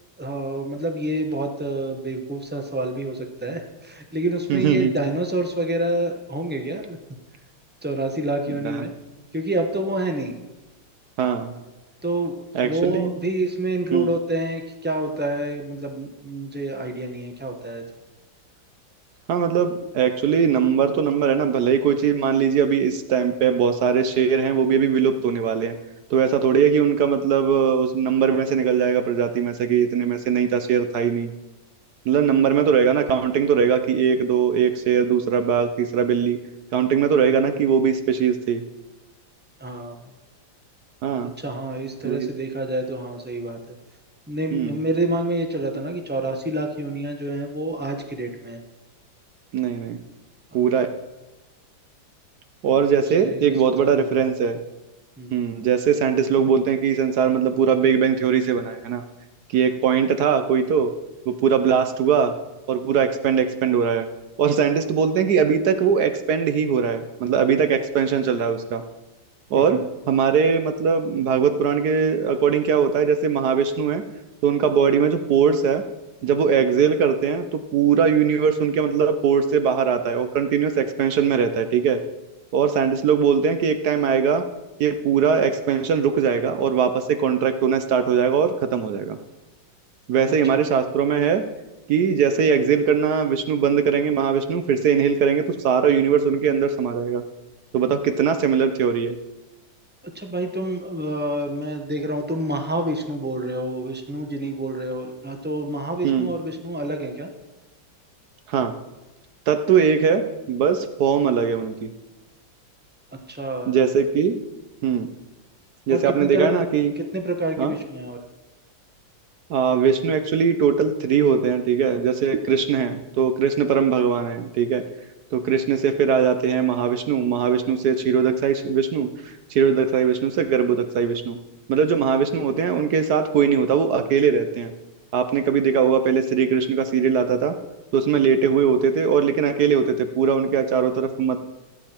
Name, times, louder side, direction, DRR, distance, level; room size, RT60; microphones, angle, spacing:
voice 1, 0.2-7.0 7.8-8.9 9.3-10.3 12.0-17.8 39.6-40.0 41.4-43.6 44.3-48.6 50.5-50.7 53.2-54.0 55.2-55.3 69.7-69.8 90.3-90.6 100.1-107.3 113.3-113.8 115.9-116.6 117.0-118.2, right 1 dB, 10° right, 3 dB, 0.7 m, -27 dB
voice 2, 4.5-4.9 8.5-8.9 11.2-11.5 12.5-13.1 13.9-14.1 19.3-25.7 26.1-31.3 32.1-36.4 36.7-38.6 41.0-41.3 42.0-42.3 44.5-44.8 49.5-50.0 50.5-50.9 52.6-54.6 55.3-59.0 59.5-60.9 61.3-62.3 62.7-64.1 64.4-68.8 69.5-74.0 74.4-75.8 76.2-82.0 82.5-84.4 84.8-89.2 90.1-91.4 91.9-97.2 97.7-99.2 106.0-106.3 108.5-108.7 109.5-111.9 113.7-114.4 114.8-115.1 115.9-116.9 117.6-117.7 119.5-124.8 125.3-131.4 131.7-134.7 135.1-137.5 137.9-141.4, right 7 dB, 65° right, 8 dB, 1.1 m, -20 dB
14.5 x 9.4 x 4.4 m, 1.1 s
omnidirectional pair, 2.1 m